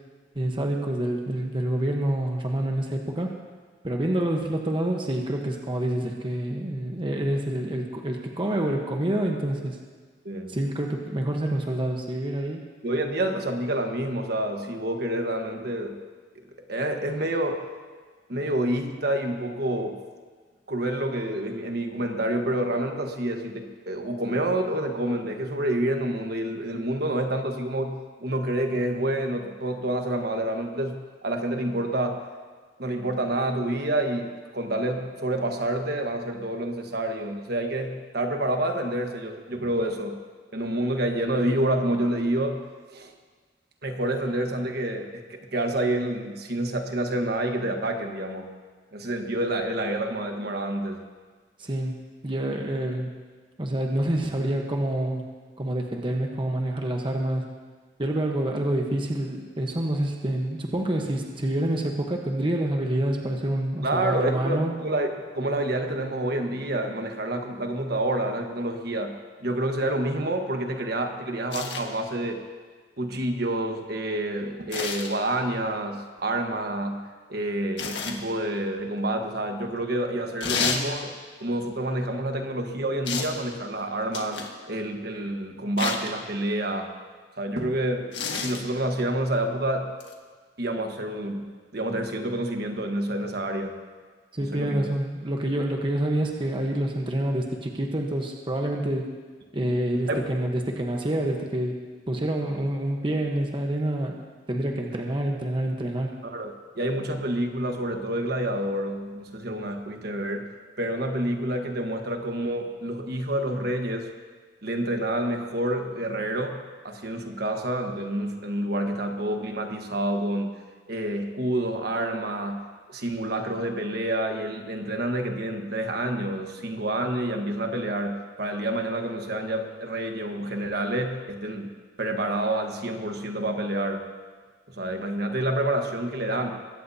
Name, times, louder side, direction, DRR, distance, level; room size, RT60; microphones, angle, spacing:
voice 1, 0.3-3.3 3.8-9.8 10.5-12.6 51.6-53.1 53.6-55.2 55.6-57.4 58.0-64.7 94.3-99.1 99.5-101.8 102.1-104.2 104.5-106.1, right 1 dB, 30° right, 1 dB, 1.1 m, -27 dB
voice 2, 10.2-10.6 12.8-16.0 16.6-17.6 18.3-20.0 20.7-32.2 32.8-40.2 40.5-42.6 42.9-43.1 43.8-48.5 48.9-51.0 63.8-72.4 73.0-84.4 84.7-86.9 87.4-89.9 90.6-93.8 94.4-94.9 100.1-100.3 106.2-110.5 110.8-114.1 114.6-120.5 120.9-122.6 122.9-131.7 132.0-134.1 134.7-136.5, right 1 dB, 60° right, 3 dB, 1.4 m, -28 dB
sound 1, 71.5-71.8 74.7-75.1 77.8-78.2 80.4-80.8 83.1-83.4 84.1-84.5 85.8-86.1 88.1-88.6 90.0-90.1, left 5 dB, 80° left, 1.6 m, -30 dB
22.0 x 16.5 x 2.8 m, 1.5 s
head